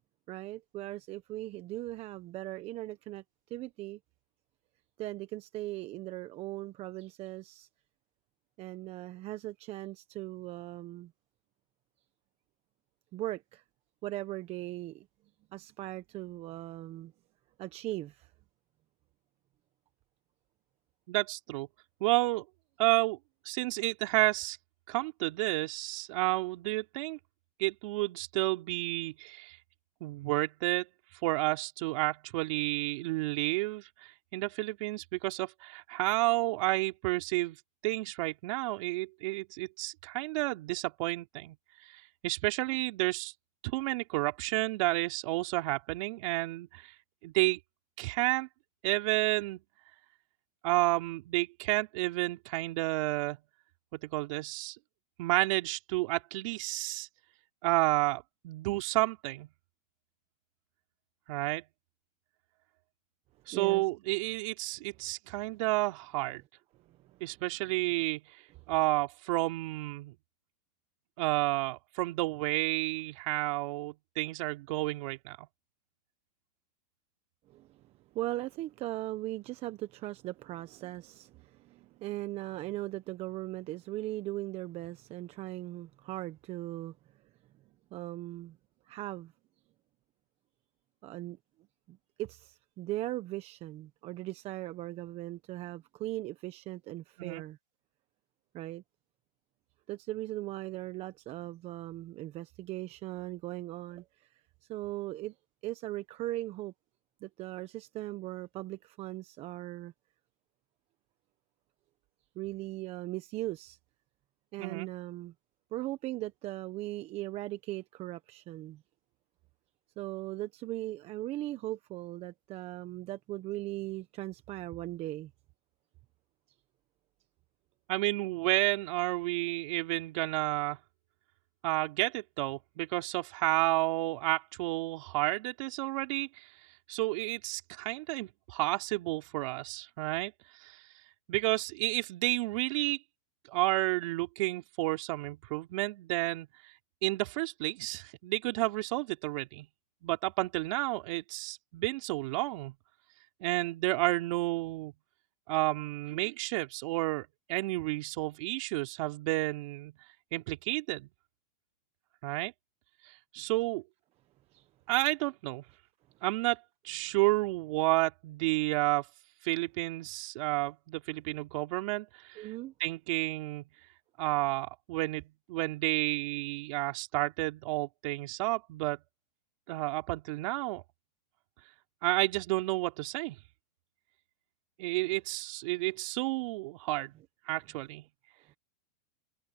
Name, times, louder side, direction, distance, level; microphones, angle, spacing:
voice 1, 0.3-3.2 3.5-4.0 5.0-7.7 8.6-11.1 13.1-13.6 14.0-15.1 15.5-17.1 17.6-18.3 63.5-63.8 66.9-67.2 77.5-87.0 87.9-88.6 88.8-89.3 91.0-91.4 91.9-97.6 98.5-98.8 99.9-104.4 104.7-105.3 105.6-106.7 107.2-109.9 112.3-113.8 114.5-115.3 115.7-118.8 120.0-125.3 164.5-164.7 172.4-172.7, right 16 dB, 30° right, 1.1 m, -39 dB
voice 2, 21.1-21.7 22.0-22.4 22.8-23.2 23.5-24.6 24.9-27.2 27.6-29.6 30.0-30.9 31.2-37.6 37.8-41.6 41.8-43.3 43.6-46.9 47.2-47.6 48.0-48.5 48.8-49.6 50.6-53.4 53.9-54.8 55.2-57.1 57.6-59.5 61.3-61.6 63.5-66.4 67.2-68.4 68.7-70.1 71.2-75.5 97.2-97.4 114.6-114.9 127.9-130.8 131.6-136.5 136.9-140.3 140.6-140.8 141.3-143.0 143.5-146.7 147.0-149.7 150.0-152.8 153.4-154.9 155.5-159.9 160.3-161.1 162.2-162.5 163.1-163.8 164.9-165.6 166.2-166.6 166.8-169.1 169.4-172.5 172.8-173.7 174.2-179.0 179.7-180.8 182.0-183.4 184.8-187.1 187.5-188.1, right 22 dB, 50° right, 3.8 m, -31 dB
hypercardioid pair, 140°, 21 cm